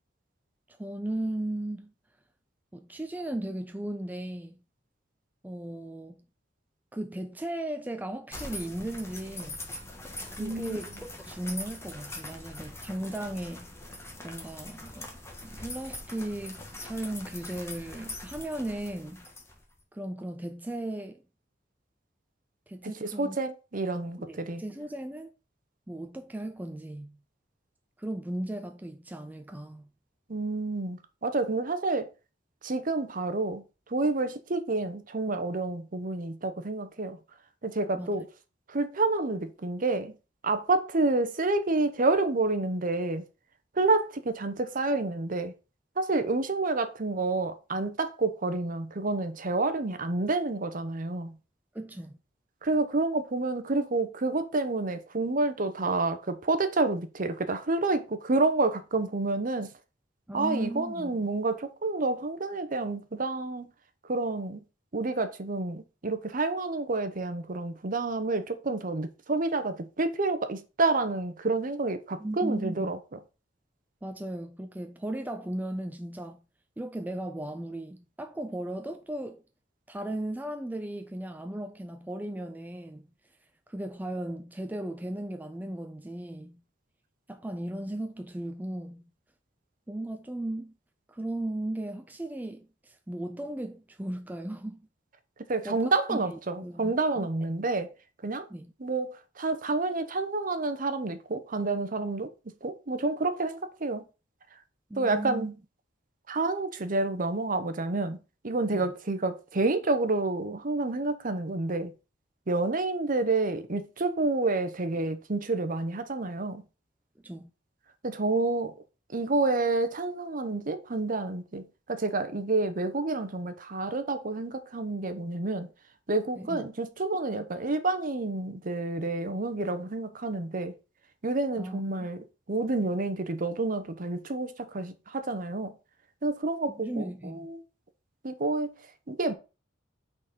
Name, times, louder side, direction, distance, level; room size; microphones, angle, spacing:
voice 1, 0.7-1.9 2.7-4.6 5.4-6.2 6.9-9.7 10.3-13.7 14.2-15.1 15.4-19.3 19.9-21.2 22.7-23.4 23.9-25.3 25.9-27.2 28.0-29.9 37.9-38.3 51.7-52.2 60.3-61.1 72.2-72.9 74.0-76.4 76.8-79.4 79.9-83.1 83.7-86.6 87.3-89.0 89.9-90.7 91.1-94.9 95.6-97.3 98.5-98.7 104.9-105.5 108.7-108.9 117.2-117.5 126.4-126.6 131.6-132.1 136.7-137.5, right 1 dB, 10° right, 0.4 m, -36 dB
sound 1, 8.3-19.8, left 1 dB, 15° left, 1.3 m, -42 dB
voice 2, 10.4-10.8 22.8-24.6 30.3-32.1 32.6-33.6 33.9-37.2 37.6-38.2 38.7-40.1 40.4-43.2 43.8-45.5 46.0-51.4 52.6-59.7 60.3-63.7 64.1-64.6 64.9-73.2 95.5-97.9 98.2-98.5 98.8-102.3 102.6-104.0 105.0-105.5 106.3-111.9 112.5-116.6 118.0-118.7 119.1-125.7 126.1-130.7 131.2-132.2 132.5-135.7 136.2-137.6 138.2-138.7 139.1-139.3, right 3 dB, 45° right, 0.9 m, -29 dB
5.7 x 4.1 x 5.2 m
head